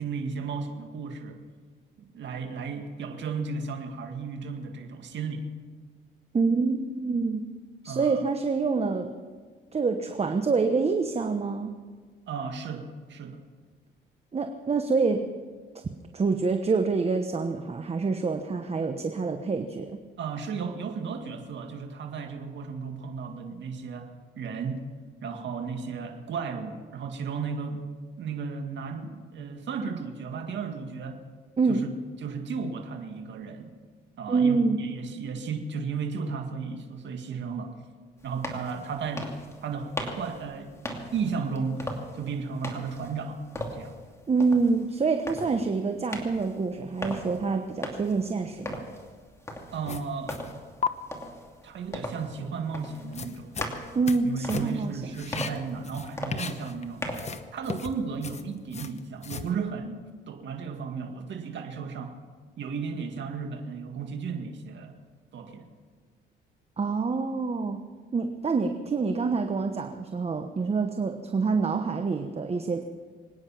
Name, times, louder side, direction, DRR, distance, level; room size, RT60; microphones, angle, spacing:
voice 1, 0.0-1.4 2.0-5.5 7.9-8.2 12.3-13.4 20.2-24.1 24.4-24.8 25.2-27.8 28.2-31.2 31.7-31.9 32.2-33.7 34.2-37.7 38.2-39.3 39.6-40.7 41.1-41.8 42.1-43.4 43.7-43.9 49.7-50.4 51.6-53.5 54.3-62.2 62.6-64.9 65.3-65.7, right 5 dB, 65° right, 4 dB, 2.0 m, -34 dB
voice 2, 6.3-7.5 7.8-9.1 9.7-11.8 14.3-15.3 16.1-20.0 31.6-31.8 34.3-34.8 44.3-48.8 53.9-55.1 66.8-67.8 68.1-72.8, right 4 dB, 30° right, 6 dB, 1.0 m, -26 dB
sound 1, 38.2-57.4, left 1 dB, 15° left, 2.7 m, -39 dB
sound 2, 49.9-50.5 50.8-50.9 52.9-54.2 54.5-54.8 55.1-56.8 57.1-59.5, left 6 dB, 35° left, 1.0 m, -35 dB
25.0 x 9.8 x 5.8 m, 1.5 s
cardioid pair, 90°, 20 cm